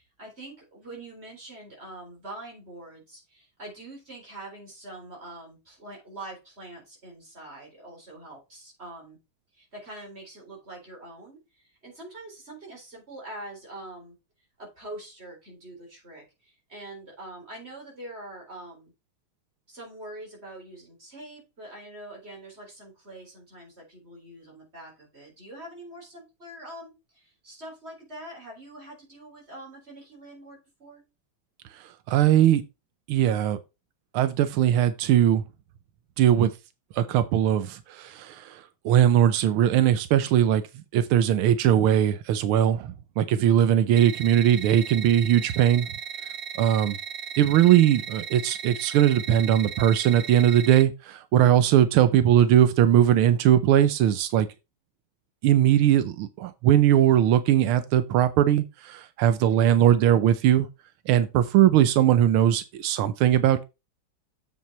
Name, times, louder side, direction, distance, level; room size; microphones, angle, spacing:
voice 1, 0.2-9.2 9.5-14.2 14.6-18.9 19.7-31.0, right 1 dB, 30° right, 4.1 m, -44 dB
voice 2, 32.1-32.6 33.1-33.6 34.1-35.4 36.2-36.5 36.9-40.6 40.9-45.9 46.6-47.0 47.4-54.5 55.4-60.7 61.1-63.6, right 11 dB, 90° right, 1.6 m, -20 dB
sound 1, 44.0-50.8, right 7 dB, 70° right, 0.8 m, -37 dB
7.4 x 6.0 x 4.1 m
omnidirectional pair, 2.3 m